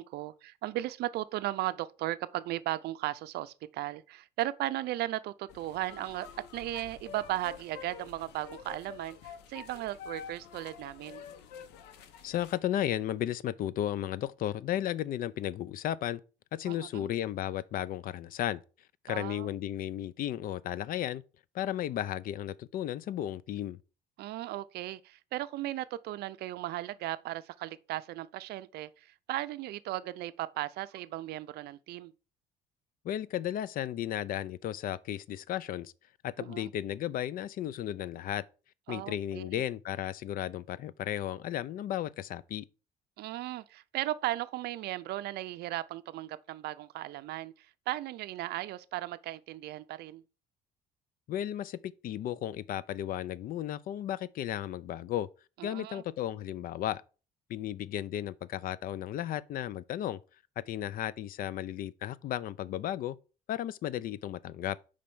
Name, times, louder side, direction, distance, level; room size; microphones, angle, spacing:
voice 1, 0.0-11.2 16.6-17.1 19.1-19.5 24.2-32.1 36.4-36.7 38.9-39.6 43.2-47.5 47.9-50.2 55.6-56.0, right 15 dB, 70° right, 0.5 m, -36 dB
sound 1, 5.5-12.6, left 7 dB, 85° left, 0.8 m, -48 dB
voice 2, 12.2-16.2 16.5-18.6 19.0-21.2 21.5-23.8 33.0-35.9 36.2-38.4 38.9-42.6 51.3-55.3 55.6-57.0 57.5-60.2 60.6-63.2 63.5-64.8, left 12 dB, 60° left, 0.4 m, -34 dB
5.0 x 4.3 x 5.4 m
cardioid pair, 110°, 17 cm